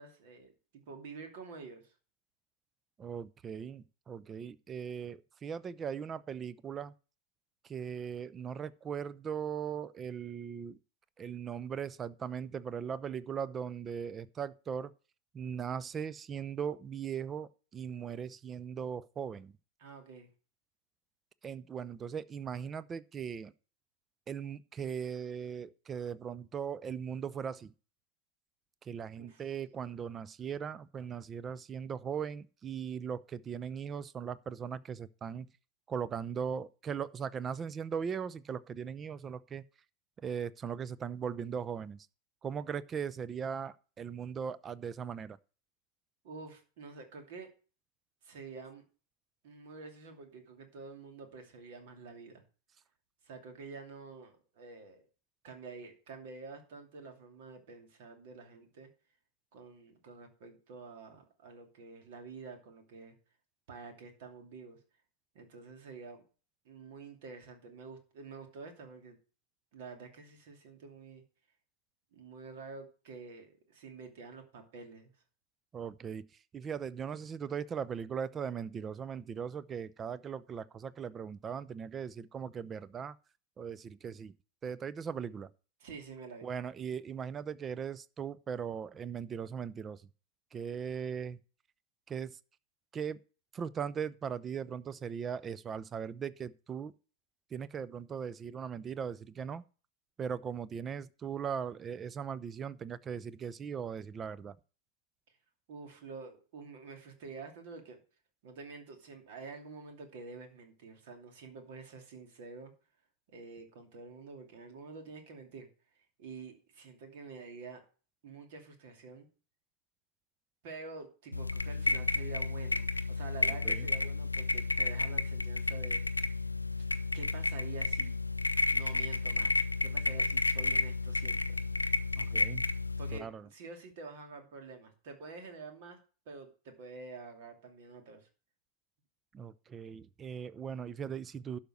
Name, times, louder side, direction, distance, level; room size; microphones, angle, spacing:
voice 1, 0.0-1.9 19.8-20.3 29.2-29.4 46.2-47.5 48.2-48.8 49.4-52.4 53.2-55.0 55.4-58.9 59.5-63.1 63.7-64.8 65.3-66.2 66.6-69.2 69.7-71.2 72.1-75.1 85.8-86.5 105.7-108.0 108.4-112.7 113.3-115.7 116.2-117.8 118.2-119.3 120.6-126.0 127.1-128.2 128.7-131.6 133.0-136.0 136.3-138.3, right 4 dB, 50° right, 2.7 m, -48 dB
voice 2, 3.0-6.9 7.6-10.8 11.2-14.9 15.3-19.6 21.4-23.5 24.3-27.7 28.8-35.5 35.9-39.6 40.2-42.1 42.4-45.4 75.7-76.3 76.5-83.2 83.6-84.3 84.6-85.5 86.4-90.1 90.5-91.4 92.1-92.4 92.9-93.2 93.5-96.9 97.5-99.6 100.2-104.6 123.6-123.9 132.2-132.7 133.1-133.5 139.3-141.6, right 7 dB, 20° right, 0.6 m, -39 dB
sound 1, 121.3-133.2, left 3 dB, 85° left, 0.6 m, -31 dB
11.5 x 5.8 x 6.4 m
figure-of-eight pair, 90°, 0 cm